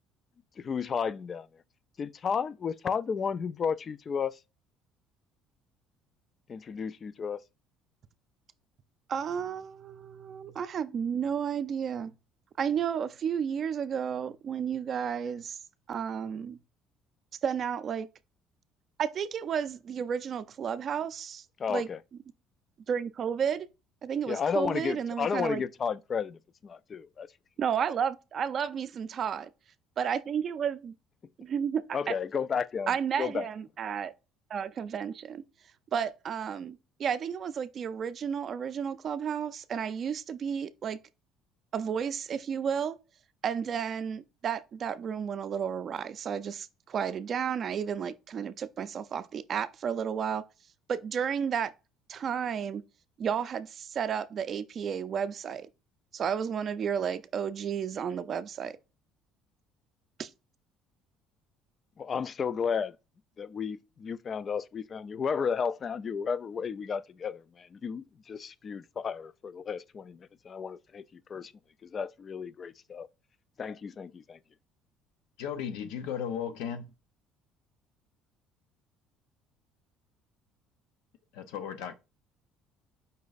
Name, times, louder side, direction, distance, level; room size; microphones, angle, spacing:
voice 1, 0.6-1.5 2.0-4.4 6.5-7.4 21.6-22.0 24.3-27.3 31.9-32.9 33.2-33.4 62.0-62.9 63.4-71.0 71.3-71.5 71.8-73.1 73.6-74.4, left 6 dB, 40° left, 0.3 m, -33 dB
voice 2, 9.1-12.1 12.6-15.6 15.9-16.6 17.4-18.1 19.0-21.4 21.7-21.9 22.9-23.7 24.0-25.6 27.6-29.5 30.0-30.9 31.4-32.1 32.9-34.1 34.5-35.4 35.9-41.0 41.7-43.0 43.4-50.4 50.9-51.7 52.1-52.8 53.2-55.7 56.1-58.8 60.2-60.3, right 7 dB, 45° right, 0.4 m, -32 dB
voice 3, 75.4-76.9 81.3-81.9, left 8 dB, 80° left, 0.6 m, -35 dB
5.3 x 2.4 x 3.9 m
supercardioid pair, 85°, 0 cm